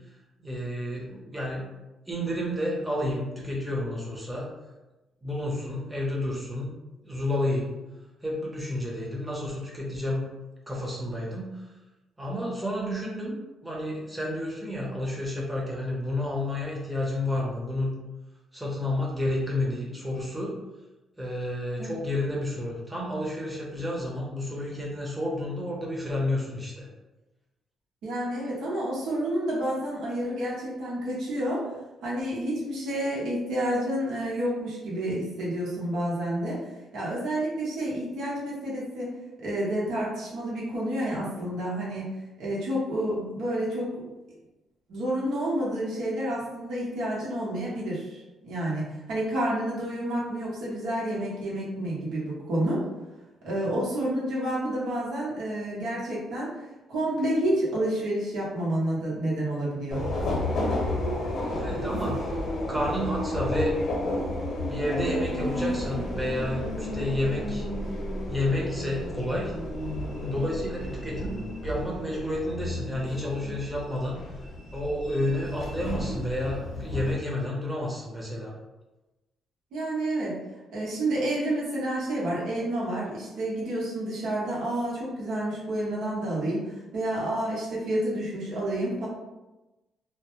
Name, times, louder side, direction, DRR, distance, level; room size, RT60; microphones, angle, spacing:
voice 1, 0.4-1.6 2.1-4.5 5.2-6.7 7.0-7.7 8.2-10.2 10.7-11.6 12.2-13.4 13.6-17.9 18.5-20.6 21.2-26.9 61.5-62.3 62.7-63.7 64.7-67.7 68.3-69.6 70.2-74.2 74.7-78.5, left 1 dB, 5° right, -4 dB, 0.7 m, -30 dB
voice 2, 28.0-31.7 32.0-39.1 39.4-44.0 44.9-52.8 53.4-56.5 56.9-60.1 79.7-80.4 80.7-89.1, right 1 dB, 80° right, -6 dB, 0.9 m, -29 dB
Subway metro underground, 59.9-77.1, left 1 dB, 60° left, 0.8 m, -32 dB
2.2 x 2.1 x 3.0 m, 1.1 s
cardioid pair, 90°, 0 cm